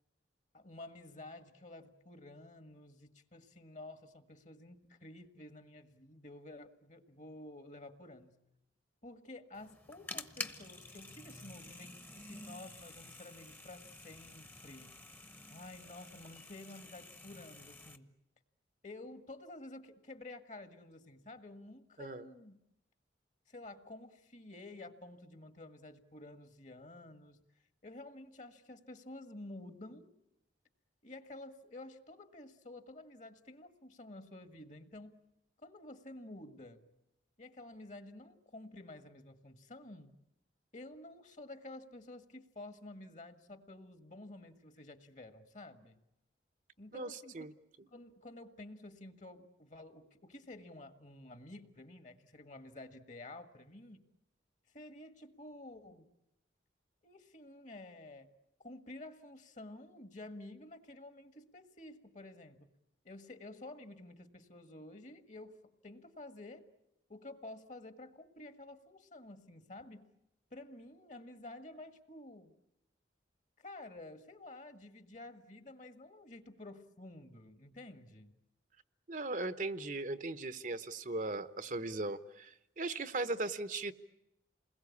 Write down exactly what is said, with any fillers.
uma amizade que eu levo por anos e tipo assim, nossa, são pessoas incríveis na minha vida, eu vou, ver- vou levar por anos. Porque as poucas pessoas que eu tive esse movimento de, nossa, nós vamos ser amigos para sempre. Ai, nossa, manter uma amizade por anos, assim. Eu, todas as vezes eu que- quebrei a cara, digamos assim, sabe? Eu nunca, Aham. sei lá, confiei a ponto de manter uma amizade por anos e anos. Eu realmente acho que as pessoas mudam e aquela, eu acho que toda pessoa, toda amizade tem uma função na sua vida. Então, quando você muda e aquela amizade não cumpre mais a mesma função, eu não sou daquelas pessoas que forçam uma amizade só pelos bons momentos que vocês já tiveram, sabe? Então, Não, assim, quando, sim. quando, quando eu penso assim, o que eu o, valo- o que o que seria uma- um amigo para mim, né? Que seria uma amizade ideal para mim, seria tipo enfim, é, cumprir a função de amigo naquele momento específico, por exemplo. Eu, se- eu sou amigo de muitas pessoas hoje e eu f- tento fazer o que eu posso fazer para cumprir aquela função, assim, sabe? Para mim, a amizade é mais tipo, cara, sei lá, dividir a vida, mas não de um jeito profundo, entende? Não, eu entendi, eu entendi assim essa sua a sua visão. Eu acho que faz até sentido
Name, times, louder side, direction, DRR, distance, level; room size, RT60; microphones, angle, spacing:
voice 1, 0.5-8.4 9.0-15.2 15.5-18.1 18.8-22.6 23.5-27.4 27.8-30.1 31.0-35.2 35.6-36.8 37.4-40.1 40.7-46.0 46.8-47.5 47.9-54.0 54.7-56.1 57.0-58.3 58.6-62.7 63.0-66.7 67.1-70.1 70.5-72.5 73.6-78.3, left 2 dB, 40° left, 9 dB, 1.7 m, -51 dB
Broken Fan, 9.5-18.0, left 2 dB, 10° left, 1.1 m, -49 dB
voice 2, 46.9-47.5 79.1-83.9, right 2 dB, 45° right, 11 dB, 1.0 m, -38 dB
28.5 x 21.5 x 8.5 m, 0.87 s
head